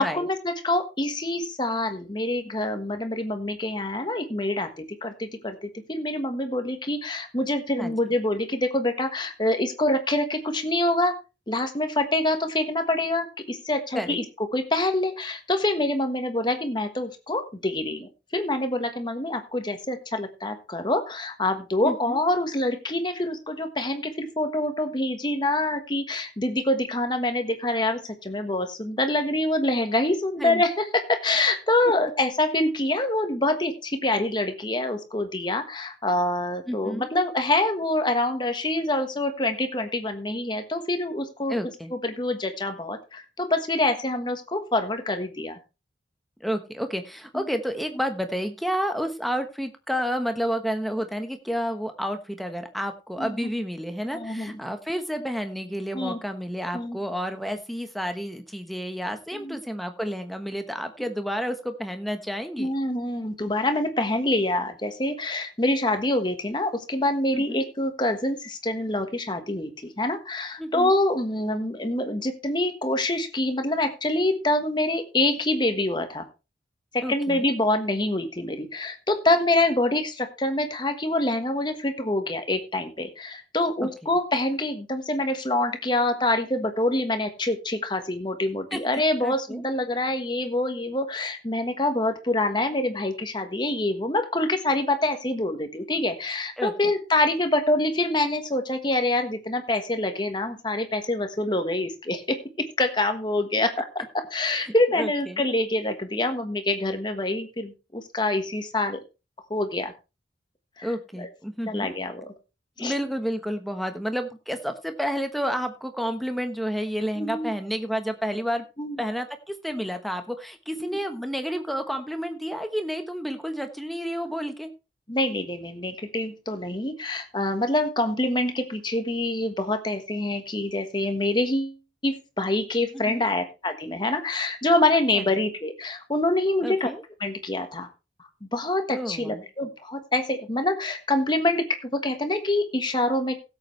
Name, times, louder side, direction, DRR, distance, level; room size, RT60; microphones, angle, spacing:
voice 1, 0.0-11.2 11.5-14.2 14.5-41.6 41.9-45.6 47.3-47.4 53.2-53.5 54.1-54.6 55.9-56.2 56.7-57.0 59.3-59.6 62.6-76.3 76.9-109.0 109.5-109.9 110.8-110.9 111.2-111.3 111.7-112.3 112.8-112.9 117.2-117.5 118.8-119.0 120.7-121.0 125.1-131.8 132.0-136.9 137.2-137.9 138.4-143.4, left 1 dB, 25° left, 7 dB, 1.4 m, -26 dB
voice 2, 21.8-22.2 30.4-30.6 36.7-37.1 41.5-41.9 46.4-62.7 67.3-67.6 70.6-71.0 77.0-77.5 88.7-88.8 89.2-89.6 96.6-96.7 104.7-105.4 110.8-111.9 112.8-118.6 119.0-124.7 132.9-133.2 135.1-135.2 136.6-137.0 138.9-139.4, equal, ahead, 6 dB, 1.1 m, -30 dB
16.5 x 8.1 x 3.3 m, 0.29 s
head